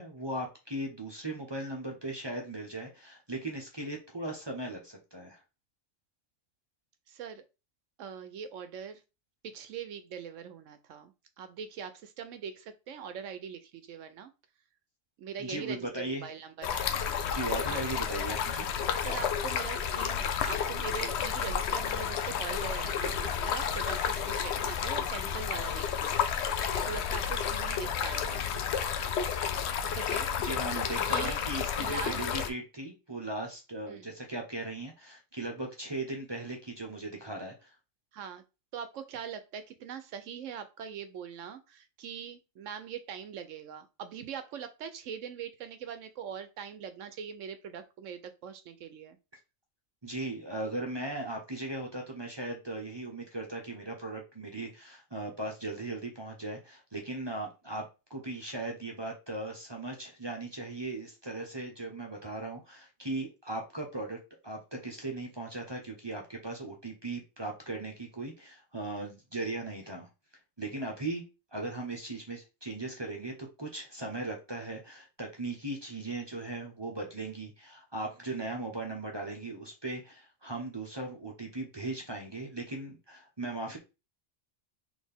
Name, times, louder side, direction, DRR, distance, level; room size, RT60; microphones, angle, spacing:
voice 1, 0.0-5.4 15.4-16.3 17.3-18.7 30.4-37.7 50.0-57.8 58.1-64.2 64.4-70.1 70.6-71.2 71.5-83.8, right 2 dB, 25° right, 1 dB, 0.8 m, -38 dB
voice 2, 7.1-7.4 8.0-9.0 9.4-11.1 11.4-14.3 15.2-16.8 17.7-17.8 19.0-26.1 26.7-28.4 29.9-30.3 31.0-31.5 31.8-32.2 33.9-34.1 38.1-38.4 38.7-49.2, right 7 dB, 75° right, 10 dB, 0.9 m, -42 dB
Stream, 16.6-32.5, left 7 dB, 65° left, 0.8 m, -31 dB
4.2 x 3.3 x 3.4 m, 0.28 s
omnidirectional pair, 1.3 m